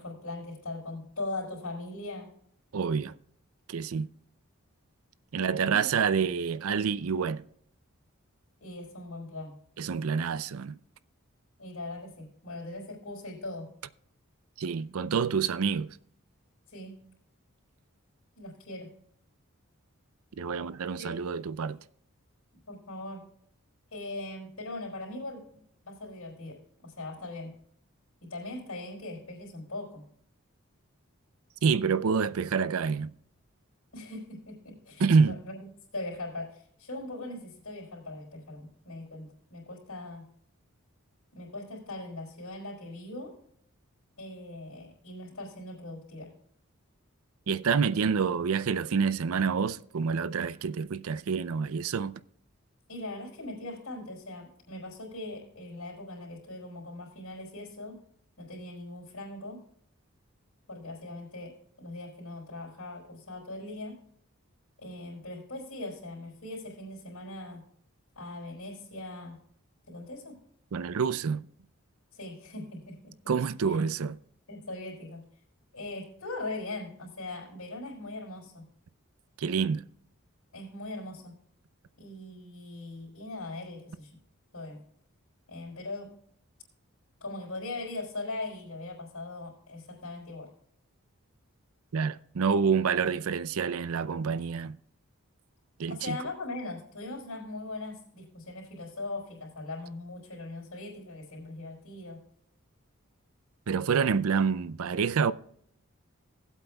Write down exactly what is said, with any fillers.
mejor plan que estar con toda tu familia? Obvio que sí. En la terraza de Aldi y bueno, Y es un buen plan. es un planazo, ¿no? Y la verdad que sí. Bueno, tenés excusa y todo. Sí, con todos tus amigos. Sí, los quiero. Les voy a mandar un Sí, saludo de tu parte. por favor. Eh, pero bueno, para mí igual va a ser divertido. O sea, va a estar bien. Y también está bien que despejes un poco. Sí, pero puedo despejar acá, ¿eh? No, no necesito viajar para... Yo un poco necesito viajar para despejarme, me di cuenta. Me cuesta, me cuesta estar en la ciudad en la que vivo eh, y no estar siendo productiva. ¿Y estás metiendo viajes los fines de semana vos, como la otra vez que te fuiste a Génova y eso? Y la verdad es que metí bastante, o sea, me pasó que en la época en la que estuve como con más finales y eso, no tenía ningún franco, porque básicamente los días que no trabajaba cursaba todo el día. Eh, pero después sí, o sea, me fui ese fin de semana a Venecia. ¿Te conté eso? Con el ruso. Sí, ¿Cómo estuvo eso? el soviético. Eh, estuvo re bien, o sea, Verona es muy hermoso, Qué lindo. es muy hermoso. Y, y nada, él, qué sé yo, todo bien. Eh, pero como que podría haber ido sola y lo hubiera pasado exactamente igual. Claro, no hubo un valor diferencial en la compañía O del sea, chico. más o menos, tuvimos unas muy buenas discusiones filosóficas, hablamos mucho de la Unión Soviética, que siempre es divertido. ¿Pero fueron en plan pareja?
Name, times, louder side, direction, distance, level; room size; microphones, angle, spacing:
voice 1, 0.0-2.3 5.4-5.9 8.6-9.5 11.6-13.7 16.7-17.0 18.4-18.9 21.0-21.1 22.7-23.3 23.9-27.6 28.2-30.0 33.9-35.5 35.9-40.3 41.3-43.3 44.2-46.3 52.9-58.0 58.4-59.6 60.7-64.0 64.8-67.6 68.1-69.4 69.9-70.4 72.1-73.2 73.6-73.8 74.5-75.3 75.7-78.7 80.5-81.4 82.0-84.2 84.5-84.8 85.5-86.1 87.2-90.5 95.9-102.2, left 2 dB, 75° left, 4.4 m, -40 dB
voice 2, 2.7-3.1 3.7-4.1 5.3-7.4 9.8-10.8 14.6-16.0 20.4-21.8 31.6-33.1 35.0-35.3 47.5-52.1 70.7-71.5 73.3-74.2 79.4-79.8 91.9-94.8 95.8-96.2 103.7-105.3, right 6 dB, 75° right, 0.5 m, -27 dB
19.5 x 8.1 x 2.3 m
head